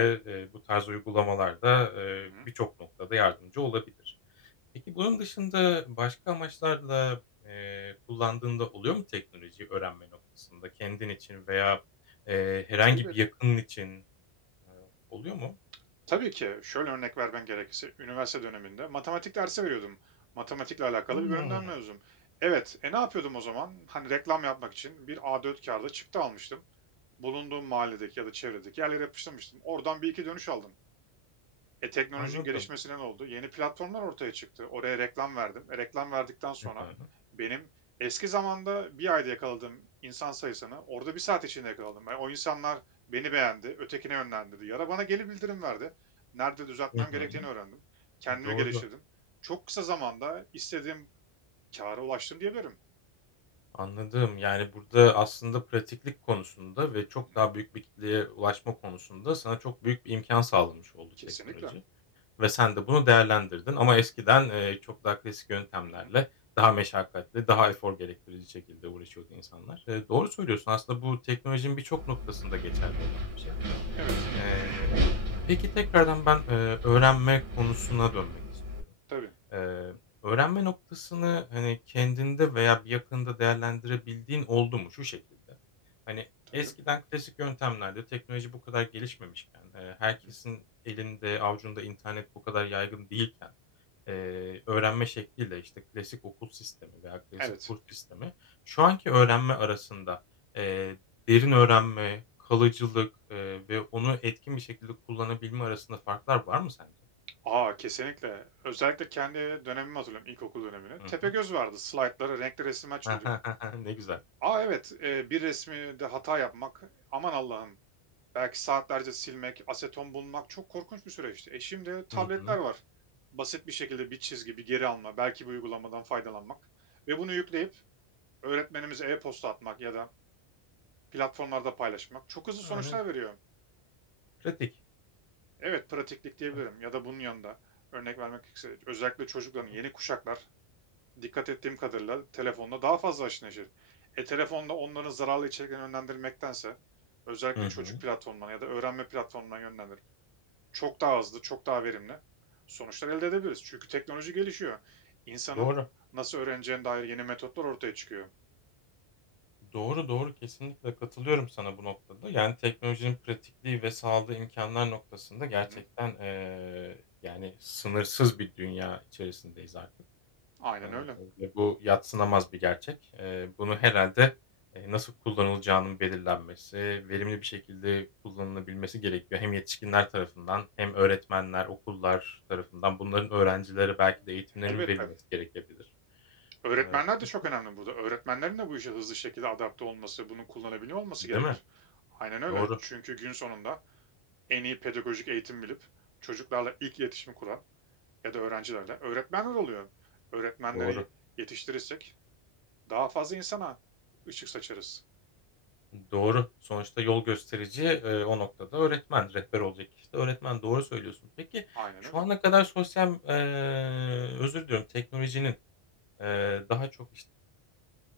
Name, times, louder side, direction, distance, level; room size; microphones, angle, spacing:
voice 1, 0.0-2.3 2.6-2.7 3.0-3.8 4.9-7.2 7.4-10.1 10.5-11.8 12.3-14.0 14.7-14.8 15.1-15.6 21.1-21.7 32.2-32.6 36.8-36.9 46.9-47.5 48.4-48.8 53.8-56.0 56.3-57.6 58.0-61.1 61.5-61.8 62.4-64.8 65.0-66.2 66.6-73.2 73.5-73.6 74.4-74.9 75.5-78.4 79.5-80.0 80.2-85.2 86.1-86.2 86.5-89.3 89.7-93.3 94.1-95.6 95.9-96.2 96.5-97.4 97.9-98.3 98.7-100.2 100.5-101.0 101.3-102.2 102.5-106.8 111.0-111.3 113.1-114.2 122.1-122.5 132.6-133.0 134.4-134.5 147.6-148.0 155.6-155.8 159.7-163.4 163.6-165.7 166.0-166.9 167.2-169.9 170.8-170.9 171.2-172.8 173.2-174.3 174.8-185.4 191.3-191.6 192.5-192.8 200.7-201.0 205.9-209.8 210.1-211.1 211.5-211.6 212.1-215.5 216.2-216.9, left 7 dB, 60° left, 0.8 m, -29 dB
voice 2, 16.1-20.0 20.3-22.0 22.4-26.6 27.2-30.7 31.9-36.9 37.3-37.7 38.0-42.8 43.1-45.9 46.3-47.8 48.2-49.0 49.4-51.1 51.7-52.8 61.2-61.8 66.0-66.1 74.0-74.3 79.1-79.3 86.5-86.7 97.4-97.7 107.4-113.3 114.4-117.7 118.3-122.8 123.3-126.5 127.1-127.7 128.4-130.1 131.1-133.4 135.6-137.5 137.9-140.4 141.2-143.7 144.1-146.7 147.3-150.0 150.7-152.2 152.7-155.0 155.3-155.8 156.1-158.3 165.7-165.8 170.6-171.2 184.6-185.1 186.6-191.6 192.1-193.8 194.5-195.8 196.2-197.6 198.2-199.9 200.3-201.0 201.4-202.1 202.9-203.8 204.3-205.0 211.8-212.2, right 7 dB, 80° right, 1.0 m, -34 dB
Wind, 71.9-78.8, equal, 50° right, 1.0 m, -32 dB
3.0 x 2.0 x 2.7 m
omnidirectional pair, 1.1 m